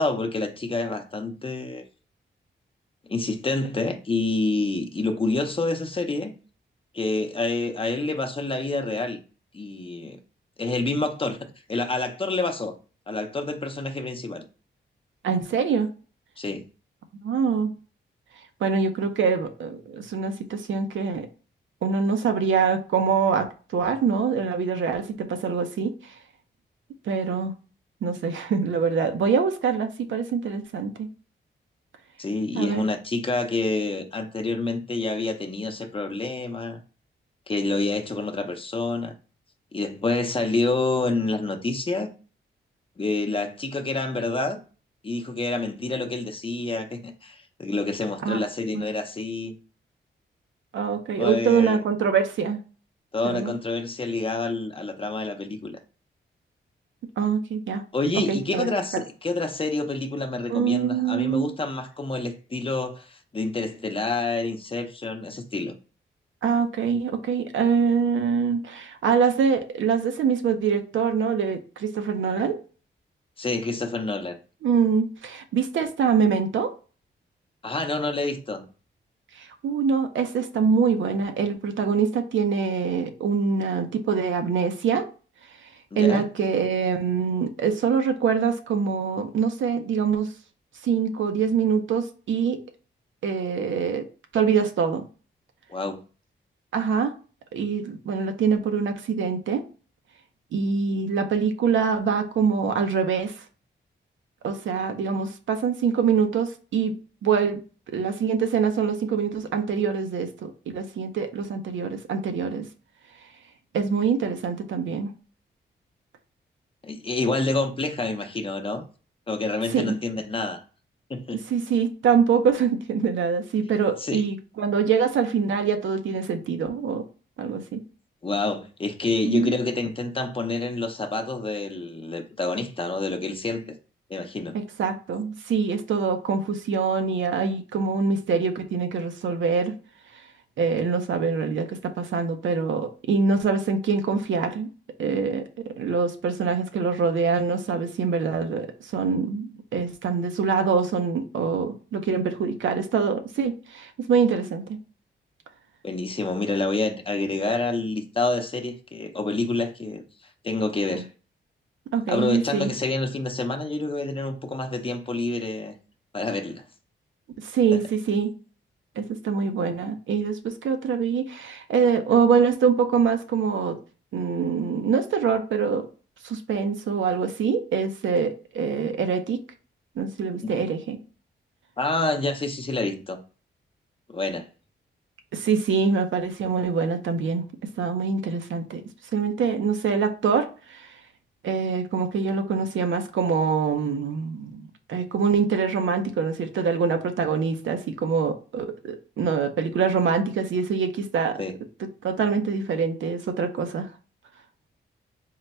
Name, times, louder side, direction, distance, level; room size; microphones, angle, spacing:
voice 1, 0.0-1.8 3.1-6.3 6.9-9.2 9.5-10.2 10.6-11.4 11.7-12.7 13.1-14.4 16.4-16.6 32.2-36.8 37.5-39.1 39.7-42.1 43.0-44.6 45.0-49.5 51.2-51.8 53.1-55.8 57.9-65.8 73.4-74.4 77.6-78.7 85.9-86.2 95.7-96.0 116.8-118.8 119.3-120.6 121.1-121.5 124.0-124.2 128.2-133.8 134.1-134.6 155.8-160.0 160.4-161.1 162.1-165.7 166.1-166.6 180.4-180.5 181.8-183.2 184.1-184.5 201.4-201.5, left 2 dB, 30° left, 0.6 m, -28 dB
voice 2, 15.2-15.9 17.2-17.7 18.6-21.3 21.8-23.5 23.7-26.1 27.1-27.5 28.0-31.1 32.5-32.9 48.2-48.5 48.7-48.8 50.7-52.6 53.2-53.5 57.2-57.8 58.3-58.7 60.5-61.6 66.4-72.6 74.6-76.7 79.4-85.0 86.0-90.3 90.8-92.6 93.2-94.1 94.3-95.1 96.7-97.1 97.5-99.6 100.5-103.4 104.4-107.6 107.9-112.7 113.7-115.1 119.7-119.9 121.5-127.0 127.4-127.8 129.2-129.6 134.8-139.7 140.6-144.7 145.0-145.4 145.8-154.8 160.9-161.0 161.9-162.7 167.4-168.3 169.0-173.8 174.1-175.9 176.2-179.4 180.0-181.0 185.3-187.4 187.8-188.8 189.1-190.9 191.4-201.4 202.0-203.9, right 6 dB, 85° right, 0.6 m, -24 dB
3.8 x 2.1 x 4.2 m
cardioid pair, 70°, 19 cm